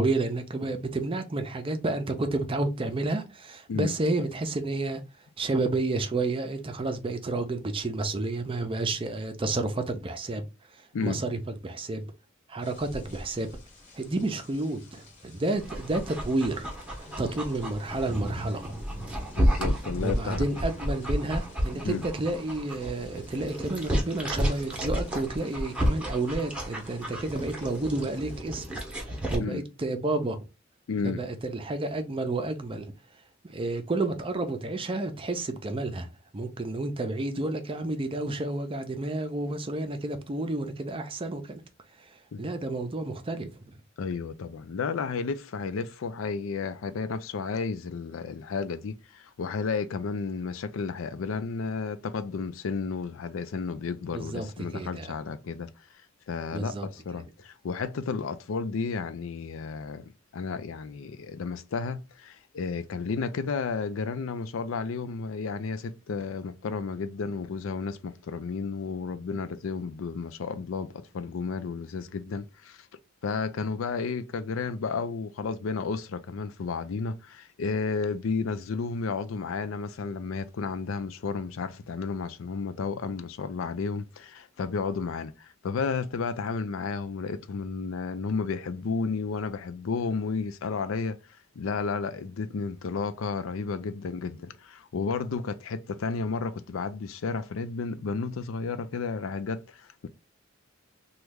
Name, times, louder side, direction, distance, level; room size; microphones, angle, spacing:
voice 1, 0.0-5.0 5.4-10.4 10.7-12.1 12.5-13.6 13.9-16.7 17.2-18.8 20.0-28.8 29.3-30.4 31.0-32.9 33.5-36.1 36.3-41.6 42.0-43.7 54.1-54.5 54.7-55.1 56.5-56.9, right 2 dB, 25° right, 0.5 m, -30 dB
voice 2, 10.9-11.3 17.1-17.2 19.4-20.4 21.8-22.0 29.4-29.6 30.9-31.2 42.3-42.5 44.0-55.7 56.3-72.9 73.2-91.2 91.6-100.1, left 4 dB, 80° left, 0.4 m, -32 dB
sound 1, 12.6-28.4, equal, 40° left, 1.0 m, -45 dB
Dog, 15.6-29.4, equal, 5° right, 0.8 m, -31 dB
3.1 x 2.3 x 3.4 m
head